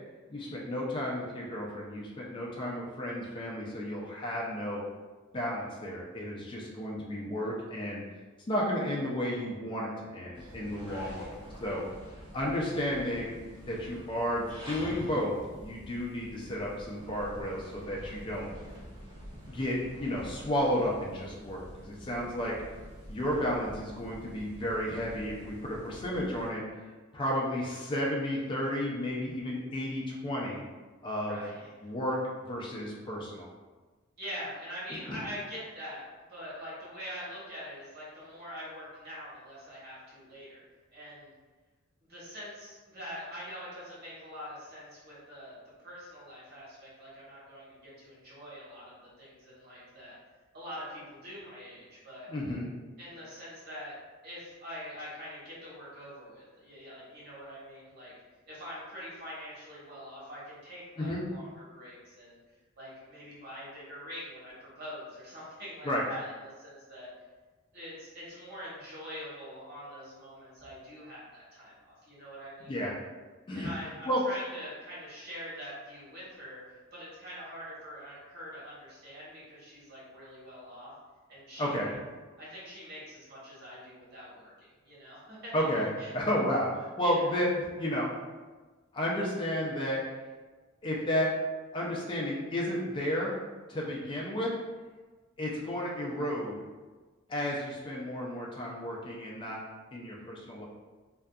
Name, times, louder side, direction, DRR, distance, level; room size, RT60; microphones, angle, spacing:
voice 1, 0.3-4.8 5.3-8.0 8.5-11.3 11.6-11.8 12.3-18.5 19.5-22.6 23.1-26.6 27.1-30.6 31.0-31.4 31.8-33.5 35.1-35.2 52.3-52.7 61.0-61.2 65.8-66.0 72.7-72.9 73.5-73.7 74.1-74.2 81.6-81.9 85.5-85.9 86.1-88.1 88.9-90.0 90.8-91.3 91.7-93.3 93.7-94.5 95.4-96.6 97.3-99.6 99.9-100.6, equal, 25° left, -4 dB, 0.4 m, -32 dB
sound 1, 10.3-26.5, equal, 25° right, 0.8 m, -47 dB
voice 2, 10.9-11.3 31.3-31.7 34.2-40.6 40.9-41.3 42.1-50.2 50.5-52.3 53.0-53.9 54.2-58.1 58.5-62.4 62.8-67.1 67.7-72.7 73.5-80.9 81.3-81.9 82.4-85.5 86.0-86.1 87.0-87.3, equal, 50° right, -8 dB, 1.1 m, -44 dB
2.6 x 2.3 x 2.2 m, 1.3 s
head